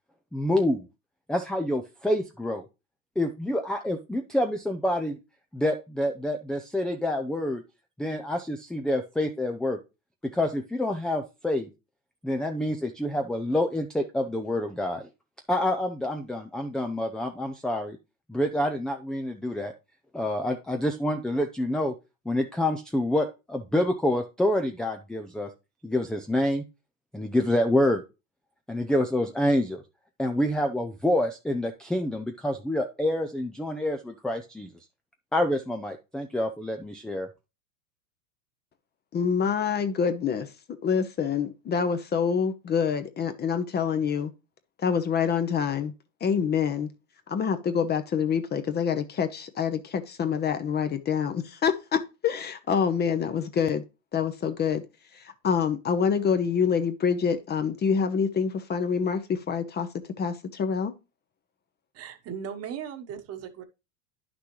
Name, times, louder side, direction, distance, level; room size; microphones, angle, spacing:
voice 1, 0.3-0.9 1.3-2.7 3.2-5.2 5.5-7.6 8.0-9.8 10.2-11.7 12.2-15.1 15.5-18.0 18.3-19.7 20.1-21.9 22.3-25.5 25.8-26.6 27.1-28.0 28.7-29.8 30.2-34.7 35.3-37.3, left 1 dB, ahead, 0.4 m, -27 dB
voice 2, 39.1-40.5 40.8-44.3 44.8-45.9 46.2-46.9 47.3-53.8 54.1-54.8 55.1-59.9 60.2-60.9, left 6 dB, 25° left, 0.8 m, -26 dB
voice 3, 61.9-63.6, right 8 dB, 35° right, 1.2 m, -37 dB
10.0 x 6.1 x 3.1 m
hypercardioid pair, 105°, 43 cm